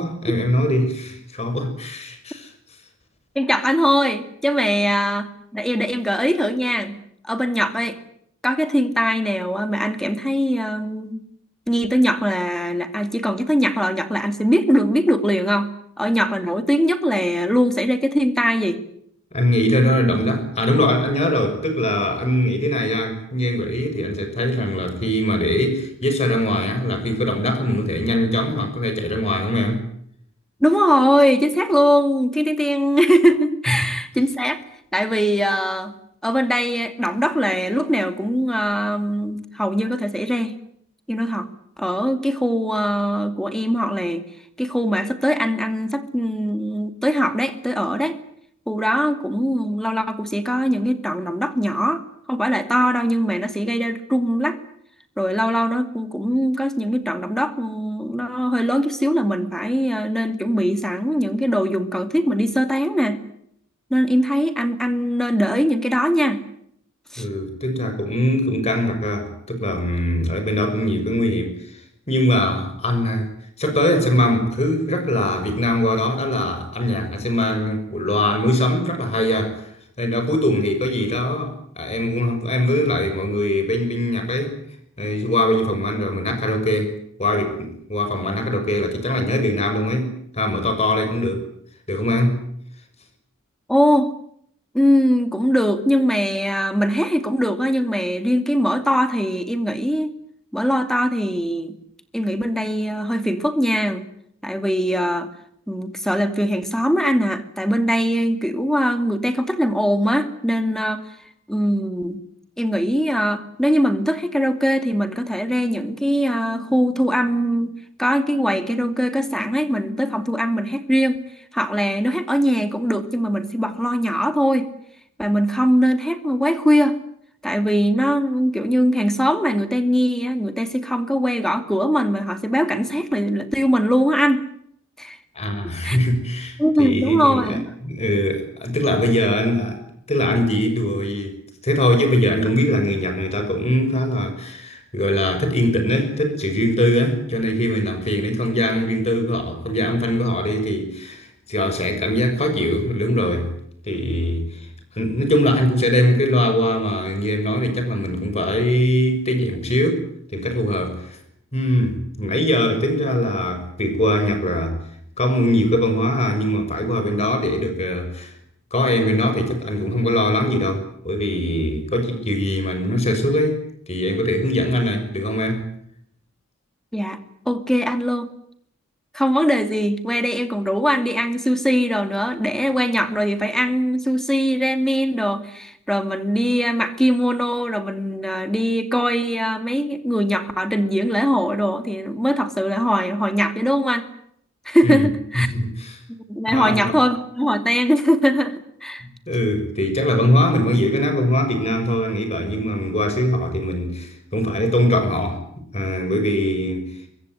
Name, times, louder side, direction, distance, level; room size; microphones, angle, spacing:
voice 1, 0.0-2.5 19.3-29.8 67.2-71.6 72.1-73.3 73.6-79.6 80.0-84.6 85.0-91.4 91.9-92.4 135.3-137.6 137.8-139.8 140.1-141.3 141.6-153.5 153.8-154.7 154.9-160.0 160.3-161.2 161.5-164.8 165.2-168.3 168.7-175.6 194.8-195.1 195.3-195.9 196.5-196.9 199.3-205.4 205.7-206.9, left 1 dB, 30° left, 6.4 m, -21 dB
voice 2, 3.3-7.0 7.2-8.0 8.4-11.2 11.7-18.8 30.6-34.6 34.9-35.9 36.2-40.6 41.1-41.5 41.8-44.2 44.6-48.2 48.7-52.0 52.3-54.6 55.2-63.2 63.9-66.4 67.1-67.3 93.7-94.1 94.7-100.1 100.5-101.8 102.1-104.0 104.4-105.3 105.7-111.0 111.5-112.2 112.6-117.7 118.0-121.2 121.5-124.7 125.2-127.0 127.4-134.4 135.0-135.2 135.8-136.0 136.6-137.7 176.9-177.2 177.5-178.3 179.1-194.1 194.7-195.5 196.3-199.1, equal, ahead, 2.4 m, -21 dB
24.5 x 23.0 x 8.0 m
head